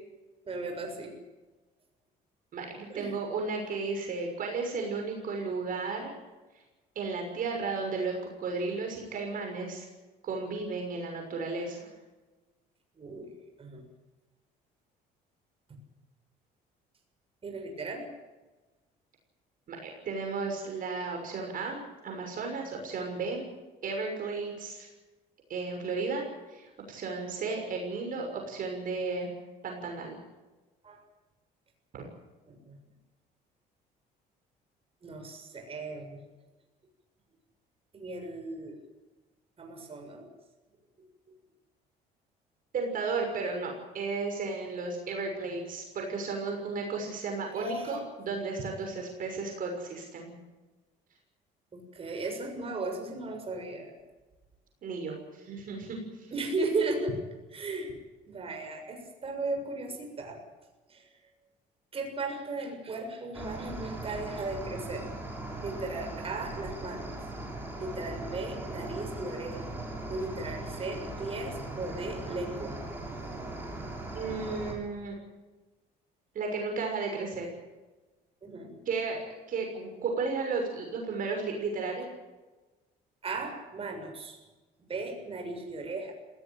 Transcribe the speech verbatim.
Realmente así. Vale, tengo una que dice, ¿cuál es el único lugar en la Tierra donde los cocodrilos y caimanes conviven en la naturaleza? Uy, ajá. ¿En el literal? Vale, tenemos la opción A, Amazonas, opción B, Everglades en Florida, opción C, el Nilo, opción D, Pantanal. No sé. En el Amazonas. Tentador, pero no, es en los Everglades, porque son un, un ecosistema único Oh, donde estas dos especies coexisten. ok, eso es nuevo, eso sí no lo sabía. Ni yo. Vaya, esta está medio curiosita. ¿Qué parte del cuerpo humano nunca deja de crecer? Literal A, las manos. Literal B, nariz y oreja. Literal C, pies o D, lengua. Mm, la que nunca deja de crecer. Ujú. ¿Qué, qué, cu- ¿cuáles eran los, los primeros li- literales? A, manos. B, nariz y oreja.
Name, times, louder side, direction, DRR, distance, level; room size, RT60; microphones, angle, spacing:
voice 1, 0.5-1.2 2.9-3.2 13.0-13.9 15.7-15.8 17.4-18.1 30.8-31.0 32.5-32.8 35.0-36.2 37.9-38.8 39.6-40.3 41.3-41.4 47.5-48.0 51.7-54.0 56.3-57.1 57.5-57.9 58.3-60.4 60.9-61.1 61.9-65.1 65.6-67.2 67.8-69.7 70.1-72.8 78.4-78.9 83.2-84.4 84.9-86.1, right 3 dB, 35° right, 3 dB, 7.1 m, -36 dB
voice 2, 2.5-6.1 6.9-9.8 10.2-11.9 19.7-23.5 23.8-24.9 25.5-29.3 29.6-30.2 31.9-32.0 42.7-50.4 54.8-56.3 74.1-75.2 76.3-77.5 78.9-79.2 79.5-82.1, right 4 dB, 55° right, 2 dB, 6.4 m, -34 dB
Cricket, 63.3-74.7, right 2 dB, 10° right, 7.1 m, -39 dB
20.5 x 17.5 x 9.2 m, 1.2 s
cardioid pair, 110°, 17 cm